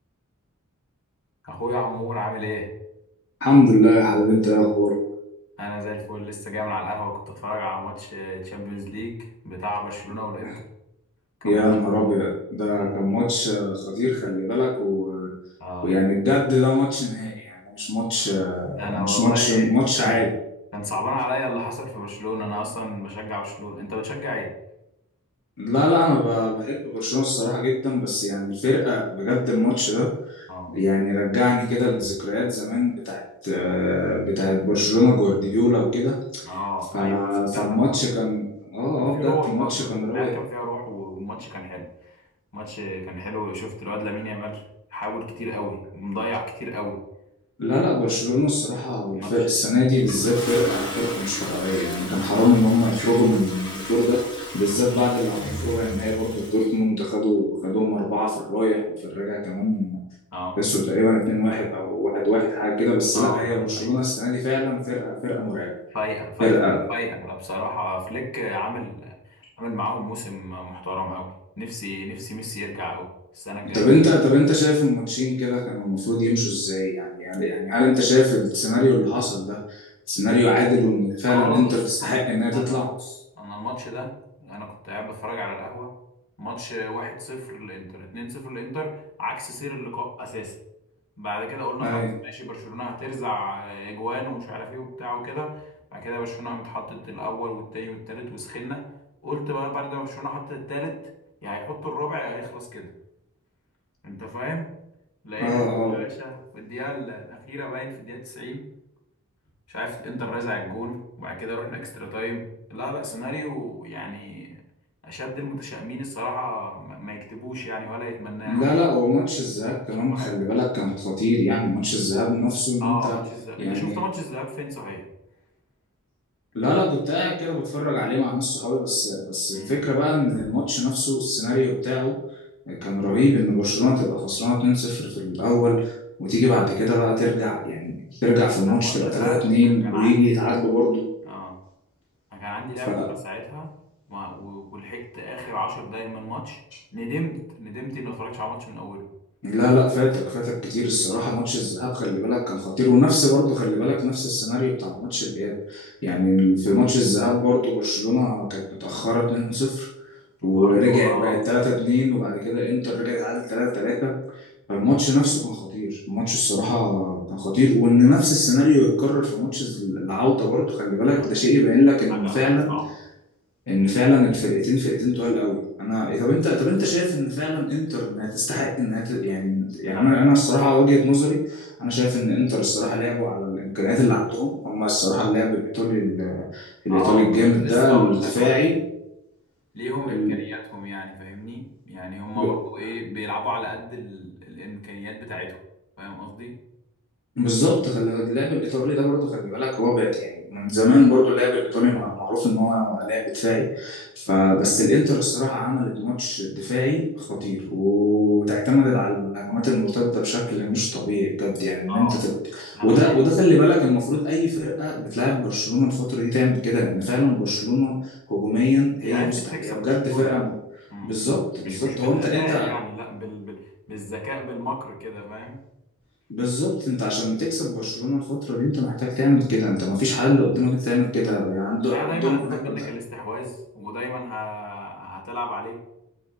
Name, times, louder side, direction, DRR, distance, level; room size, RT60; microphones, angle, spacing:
voice 1, 1.4-2.7 5.6-9.2 9.4-10.6 11.4-11.7 12.0-12.1 15.6-15.9 18.8-19.7 20.0-20.2 20.7-24.5 30.5-30.7 36.4-38.0 39.0-42.1 42.5-44.6 44.9-47.0 49.1-49.7 52.4-52.6 60.3-60.6 63.1-63.9 65.9-66.6 66.9-69.1 69.6-71.3 71.6-73.1 73.3-73.9 81.3-81.7 82.0-82.1 82.5-84.1 84.4-85.9 86.4-90.5 91.2-98.8 99.2-101.0 101.4-102.9 104.0-104.7 105.2-108.6 109.7-114.6 115.0-118.6 120.0-120.4 122.8-125.0 129.5-129.8 138.7-140.6 141.2-141.5 142.3-143.7 144.1-146.6 146.9-149.0 151.1-151.4 156.7-156.9 160.4-161.4 168.0-168.1 171.1-171.6 172.1-172.9 179.8-180.1 186.9-188.6 189.7-195.6 196.0-196.6 204.6-204.8 211.9-212.2 212.7-213.2 219.0-220.4 220.9-221.1 221.6-223.6 223.9-225.6 231.9-235.8, left 1 dB, 80° left, 0 dB, 1.8 m, -31 dB
voice 2, 3.4-5.0 10.4-10.5 11.4-15.3 15.8-20.3 25.6-36.4 36.9-40.3 47.6-54.2 54.5-60.0 60.6-65.7 66.4-66.8 73.7-82.9 91.8-92.1 105.4-106.0 118.5-123.2 123.6-123.9 126.5-132.1 132.7-141.0 143.0-143.1 149.4-159.9 160.4-164.1 164.4-172.7 173.7-188.7 190.1-190.3 192.3-192.5 197.4-220.5 221.0-222.7 226.3-232.8, left 2 dB, 60° left, -4 dB, 1.1 m, -21 dB
Toilet flush, 49.9-56.8, equal, 20° left, 1.1 m, -34 dB
7.9 x 4.6 x 2.6 m, 0.84 s
head